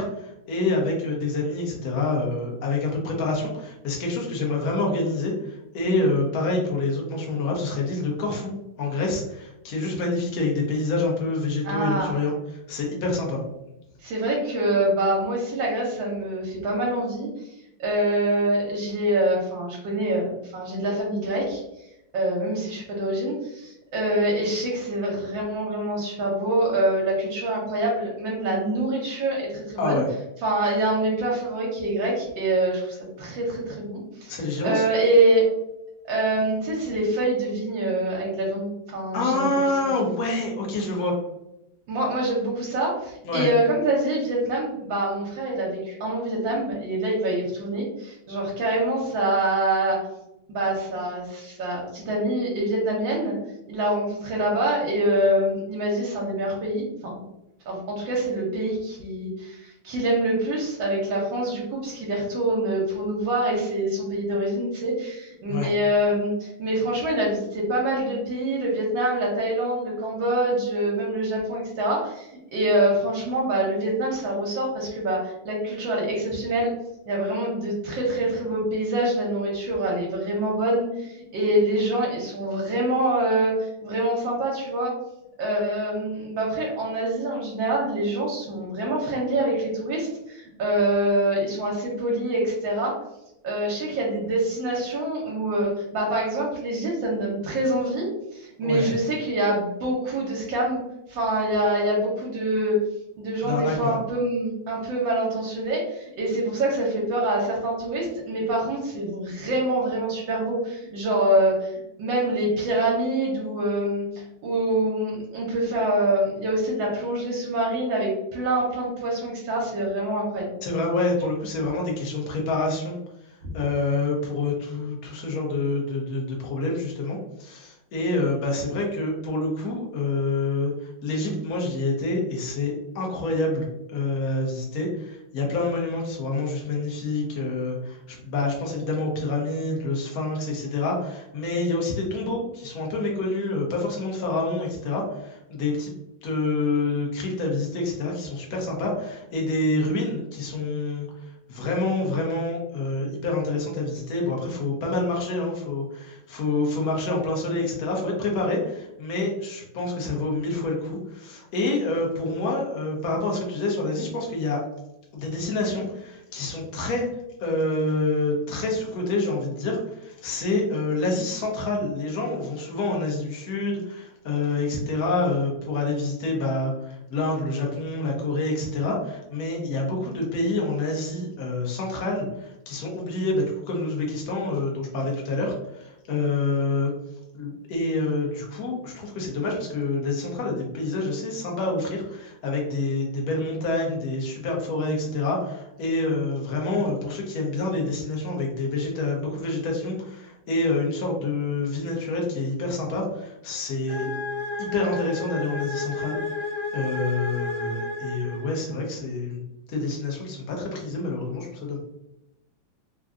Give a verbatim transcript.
et avec, heu, des amis et cetera, heu, avec un peu de préparation. Mais c'est quelque chose que j'aimerais vraiment organiser et heu, pareil pour les autres mentions honorables, ce serait l'île de Corfou, en Grèce, qui est juste magnifique avec des paysages un peu végétaux et Ah! luxuriants. C'est hyper sympa. C'est vrai que, bah, moi aussi la Grèce, ça me fait pas mal envie. Heu, j'ai, heu, enfin je connais, heu, enfin j'ai de la famille grecque, heu, même si je suis pas d'origine, heu et je sais que c'est vraiment, vraiment super beau, heu, la culture est incroyable, même la nourriture est très, très Ah bonne. ouais, Enfin, il y a un de mes plats favoris qui est grec et heu, je trouve ça très, très, très bon. c'est les gyros? Heu et hem, tu sais, c'est les feuilles de vigne, heu, avec de la viande. Enfin, j'aime beaucoup ça. Ah! Ouais, OK, je vois. Moi moi, j'aime beaucoup ça et Ouais. heu, comme tu as dit, Vietnam, bah, mon frère, il a vécu un an au Vietnam et là, il va y retourner. Genre carrément sa bah, sa sa petite amie est vietnamienne. Il l'a rencontrée là-bas et hem, il m'a dit: «C'est un des meilleurs pays». Enfin, en en tout cas, c'est le pays qui qu'il aime le plus avec la France, du coup, puisqu'il y retourne, pour nous voir et c'est son pays d'origine, tu sais? Ouais. Mais hem mais franchement, il a visité pas mal de pays, le Vietnam, la Thaïlande, le Cambodge, heu, même le Japon et cetera et heu, franchement, bah, le Vietnam, ça ressort parce que, bah, la culture, elle est exceptionnelle. Il y a vraiment de très, très, très beaux paysages. La nourriture, elle est vraiment bonne et les gens, ils sont vraiment, heu, vraiment sympas, tu vois? Hem, bah, après, en Asie, en général, les gens sont vraiment friendly avec les touristes. Heu, ils sont assez polis et cetera. Heu, je sais qu'il y a des destinations où, heu, bah, par exemple, l'Égypte, ça me donne très envie, mais je Ouais. sais qu'il y a beaucoup de scams. Enfin, il y a il y a beaucoup de de gens, des D'arnaque, fois, quoi. un peu m un peu mal intentionnés et c'est pour ça que ça fait peur à certains touristes. Mais par contre, c'est vraiment, vraiment super beau. Genre, heu, même les pyramides où, hem, où, mmh, on peut faire, heu, il y a aussi de la plongée sous-marine avec plein, plein de poissons et cetera. C'est vraiment incroyable. C'est vrai, ouais, pour le coup, c'est vraiment des questions de préparation, heu, pour, heu, tout tout ce genre de de de de problèmes, justement. Et heu, bah, c'est vrai que pour le coup, heu, l'Égypte, moi j'y ai été et c'est incroyable, heu, à visiter. Il y a plein de monuments qui sont vraiment juste magnifiques, heu, je bah, je pense évidemment aux pyramides, le Sphinx et cetera. Mais il y a aussi des tombeaux qui sont un peu méconnus, heu, pas forcément de pharaons et cetera. Des petites, heu, cryptes à visiter et cetera qui sont super sympas et des ruines qui sont vraiment, vraiment, heu, hyper intéressantes à visiter. Bon après, faut pas mal marcher, hein, faut faut, faut marcher en plein soleil, et cetera. Faut être préparé, mais je pense que ça vaut mille fois le coup. Et euh, pour moi, euh, par rapport à ce que tu disais sur l'Asie, je pense qu'il y a des destinations qui sont très, euh, très sous-cotées, j'ai envie de dire. C'est euh, l'Asie centrale. Les gens vont souvent en Asie du Sud, euh, et cetera, euh, pour aller visiter bah, l'Inde, le Japon, la Corée, et cetera. Mais il y a beaucoup de pays en Asie euh, centrale qui sont oubliés, bah, du coup, comme l'Ouzbékistan, euh, dont je parlais tout à l'heure. Euh, et euh, du coup, je trouve que c'est dommage parce que l'Asie centrale a des paysages assez sympas à offrir, avec des, des belles montagnes, des superbes forêts, et cetera. Et euh, vraiment, euh, pour ceux qui aiment bien des destinations avec des végéta beaucoup de végétation et euh, une sorte de vie naturelle qui est hyper sympa, c'est hyper intéressant d'aller en Asie centrale. Euh, et euh, ouais, c'est vrai que c'est des destinations qui sont pas très prisées, malheureusement, je trouve ça dommage.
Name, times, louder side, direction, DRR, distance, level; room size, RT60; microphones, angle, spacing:
voice 1, 0.0-8.5 8.8-12.3 12.7-13.4 29.8-30.1 34.3-34.8 39.1-41.1 43.2-43.5 65.5-65.7 98.6-98.9 103.4-104.0 120.6-123.0 123.5-130.7 131.0-145.9 146.2-151.1 151.5-164.6 165.1-167.0 167.4-186.9 187.3-204.1 204.6-206.2 206.7-209.4 209.7-211.8, left 2 dB, 60° left, -1 dB, 1.1 m, -27 dB
voice 2, 11.6-12.2 14.0-17.3 17.8-21.6 22.1-30.0 30.4-35.4 36.1-39.5 39.8-39.9 41.9-50.0 50.5-53.4 53.7-57.3 57.7-76.7 77.1-84.9 85.4-92.9 93.4-98.1 98.3-100.8 101.1-102.8 103.2-111.7 112.0-120.5 123.4-123.6, right 1 dB, 75° right, -3 dB, 1.4 m, -25 dB
sound 1, 203.9-208.7, left 3 dB, 10° right, 0.7 m, -31 dB
3.6 x 2.2 x 2.5 m, 0.87 s
omnidirectional pair, 2.2 m